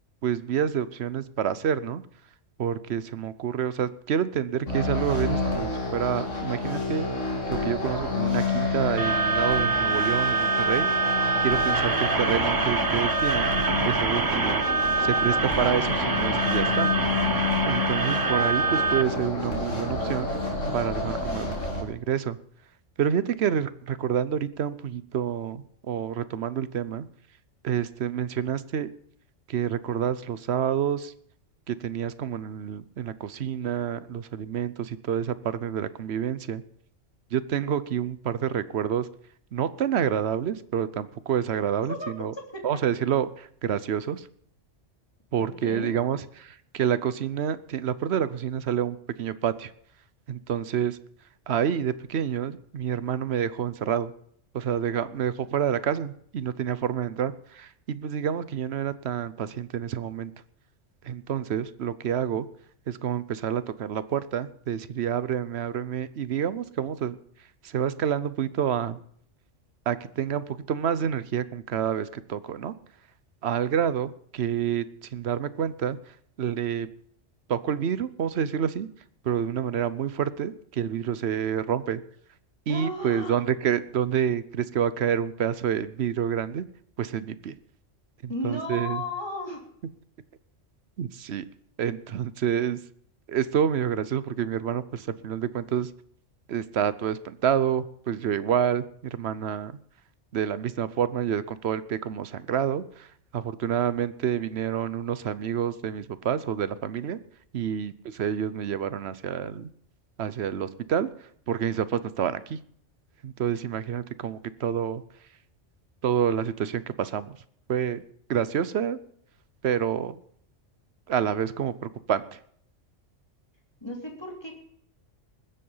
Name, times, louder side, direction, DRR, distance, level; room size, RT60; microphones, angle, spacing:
voice 1, 0.2-2.0 2.6-7.1 7.5-10.9 11.4-13.5 13.8-14.7 15.0-16.9 17.7-20.3 20.7-22.4 23.0-27.1 27.6-28.9 29.5-31.1 31.7-36.6 37.3-39.1 39.5-42.3 42.6-44.3 45.3-49.7 50.3-51.0 51.5-54.1 54.5-60.3 61.0-62.5 62.9-67.1 67.6-69.0 69.9-72.7 73.4-76.0 76.4-76.9 77.5-78.9 79.2-82.0 82.7-86.6 87.0-87.5 88.4-89.0 91.0-91.4 91.8-92.8 93.3-95.9 96.5-99.8 100.3-103.1 103.3-107.2 107.5-109.7 110.2-111.1 111.5-112.6 113.2-115.0 116.0-117.4 117.7-118.0 118.3-119.0 119.6-120.2 121.1-121.7 122.1-122.4, right 9 dB, 60° right, 15 dB, 1.0 m, -28 dB
sound 1, 4.7-21.8, left 2 dB, 85° left, 3.4 m, -29 dB
sound 2, 9.0-19.0, right 4 dB, 25° right, 0.5 m, -25 dB
voice 2, 41.9-42.6 45.4-45.9 82.7-83.5 88.3-89.6 123.8-124.6, left 1 dB, 20° left, 0 dB, 3.2 m, -34 dB
20.5 x 7.8 x 5.6 m, 0.64 s
omnidirectional pair, 1.3 m